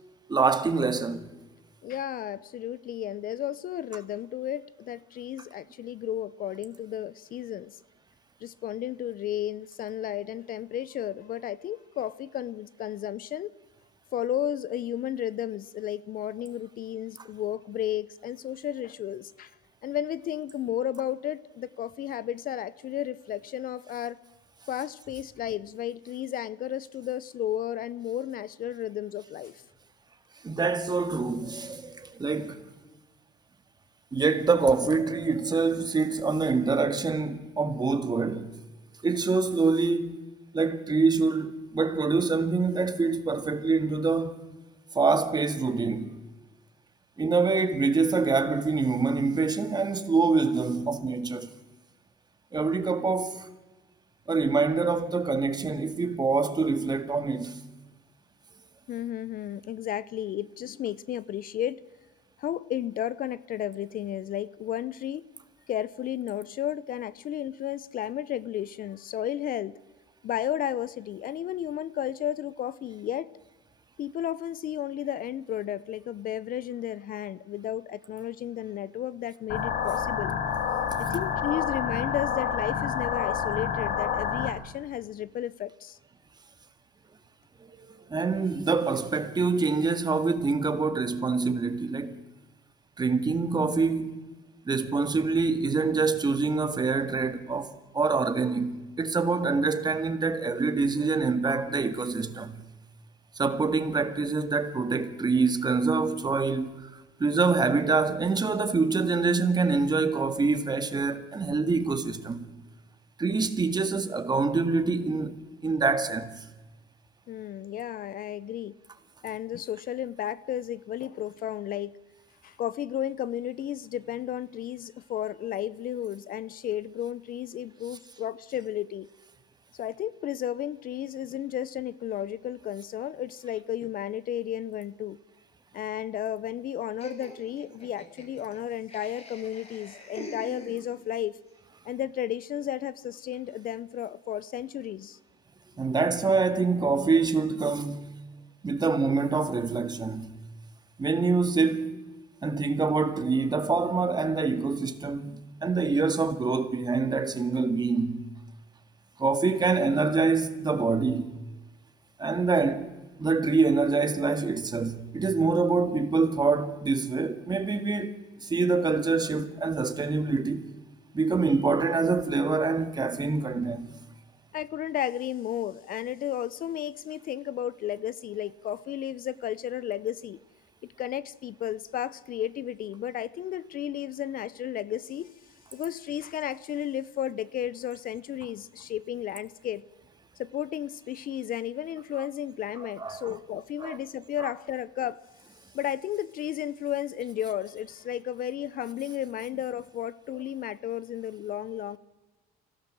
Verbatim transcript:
lasting lesson. Yeah, absolutely. And there's also a rhythm to it that trees actually grow according to the seasons, responding to rain, sunlight, and temperature. But I think coffee con- consumption follows a human rhythms like morning routines, work breaks, and social rituals. And when we think more about it, the coffee habits are actually a reflection of our fast paced lives, while trees anchor us to the slower and more natural rhythms of life. That's so true. Like, yet the coffee tree itself sits on the interaction of both worlds. It shows slowly like tree should but produce something that fits perfectly into the fast-paced routine. In a way, it bridges the gap between human impatience and slow wisdom of nature. Every cup of a reminder of the connection if we pause to reflect on it. Mm-hmm. Exactly. It just makes me appreciate how interconnected everything is. Like one tree, carefully nurtured, can actually influence climate regulations, soil health, biodiversity, and even human culture through coffee. Yet, people often see only the end product, like a beverage in their hand, without acknowledging the network that made it possible. I think trees remind us that life is never isolated, that every action has ripple effects. And the perspective changes how we think about responsibility. Like drinking coffee responsibly isn't just choosing a fair trade of or organic. It's about understanding that every decision impacts the ecosystem. Supporting practices that protect trees, conserve soil, preserve habitats, ensure the future generation can enjoy coffee, fresh air, and healthy ecosystem. Trees teaches us accountability in, in that sense. Hmm, yeah, I I agree. And the social impact is equally profound. Like coffee growing communities depend on trees for livelihoods, and shade grown trees improve crop stability. So I think preserving trees isn't just an ecological concern, it's like a humanitarian one too. And uh, when we honor the tree, we actually honor entire communities, entire ways of life, and the traditions that have sustained them for, for centuries. And that's why I think coffee should come with a moment of reflection. When you sip and think about tree, the farmer and the ecosystem and the years of growth behind that single bean, coffee can energize the body and the, the tree energize life itself. It is more about people thought this way. Maybe we see the culture shift and sustainability become important as a flavor and caffeine content. I couldn't agree more. And it also makes me think about legacy. Like coffee leaves a cultural legacy. It connects people, sparks creativity. But I think the tree leaves a natural legacy because trees can actually live for decades or centuries, shaping landscape, supporting species, and even influencing climate. So coffee may disappear after a cup, but I think the tree's influence endures. It's like a very humbling reminder of what truly matters in the long, long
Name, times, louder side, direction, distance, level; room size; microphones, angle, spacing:
voice 1, 0.3-1.2 30.4-32.7 34.1-38.5 39.0-40.2 40.5-44.4 44.9-46.2 47.2-51.5 52.5-53.5 54.3-57.7 88.1-92.2 93.0-94.2 94.7-102.6 103.4-112.5 113.2-115.4 115.6-116.5 145.8-148.2 148.6-150.3 151.0-151.9 152.4-158.2 159.2-161.4 162.2-162.9 163.2-170.7 171.1-173.9 192.8-193.3 193.8-194.0 194.4-194.5, right 4 dB, 25° right, 2.0 m, -26 dB
voice 2, 1.8-7.7 8.4-13.5 14.1-19.5 19.8-24.2 24.7-29.6 58.9-61.8 62.4-65.3 65.7-69.8 70.2-73.3 74.0-80.3 81.0-86.0 117.3-118.7 119.2-122.0 122.4-129.1 129.8-135.2 135.7-141.4 141.8-145.2 174.5-180.4 181.0-185.3 185.7-189.8 190.4-195.2 195.7-202.0, left 11 dB, 55° left, 0.8 m, -33 dB
sound 1, 79.5-84.5, left 8 dB, 80° left, 2.6 m, -28 dB
Laughter, 137.0-141.2, left 1 dB, 40° left, 4.6 m, -44 dB
25.0 x 17.0 x 7.6 m
cardioid pair, 110°, 17 cm